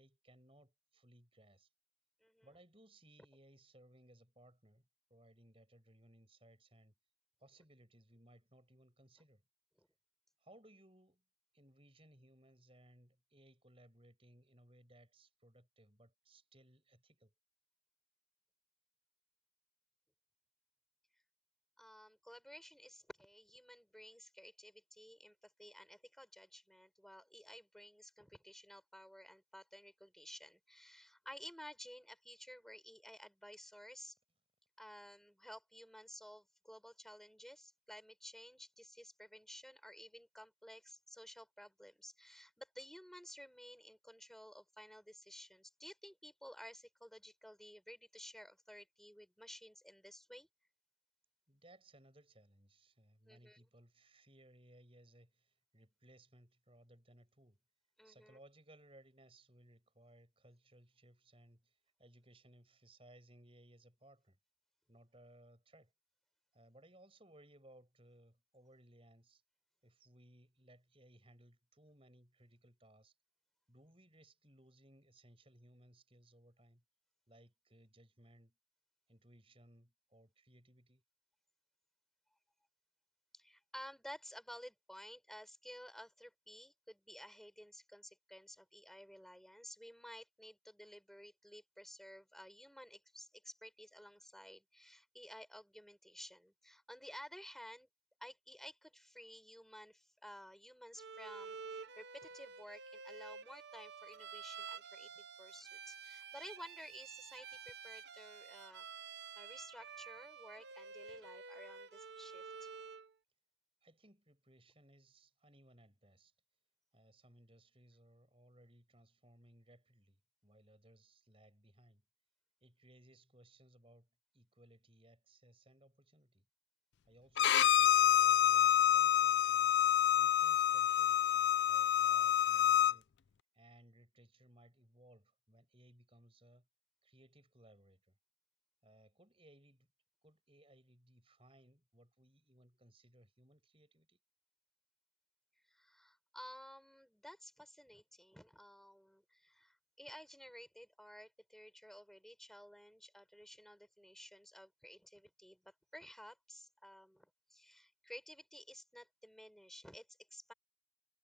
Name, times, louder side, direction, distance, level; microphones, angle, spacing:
voice 1, 0.0-1.7 2.4-6.9 7.4-9.4 10.4-11.2 11.5-17.3 51.5-57.6 58.0-64.4 64.9-65.9 66.5-69.4 69.8-73.1 73.7-76.8 77.3-78.5 79.1-81.0 113.8-116.3 116.9-122.0 122.6-126.5 127.0-129.7 130.1-133.1 133.5-136.7 137.0-138.2 138.8-139.9 140.2-144.2, right 1 dB, 30° right, 7.7 m, -64 dB
voice 2, 21.8-34.2 34.8-50.5 53.3-53.6 58.0-58.4 83.3-97.9 98.2-108.8 109.4-112.7 145.6-160.5, equal, ahead, 6.3 m, -54 dB
Bowed string instrument, 101.0-113.1, right 5 dB, 60° right, 0.9 m, -50 dB
Bowed string instrument 2, 127.4-132.9, left 10 dB, 60° left, 0.4 m, -28 dB
head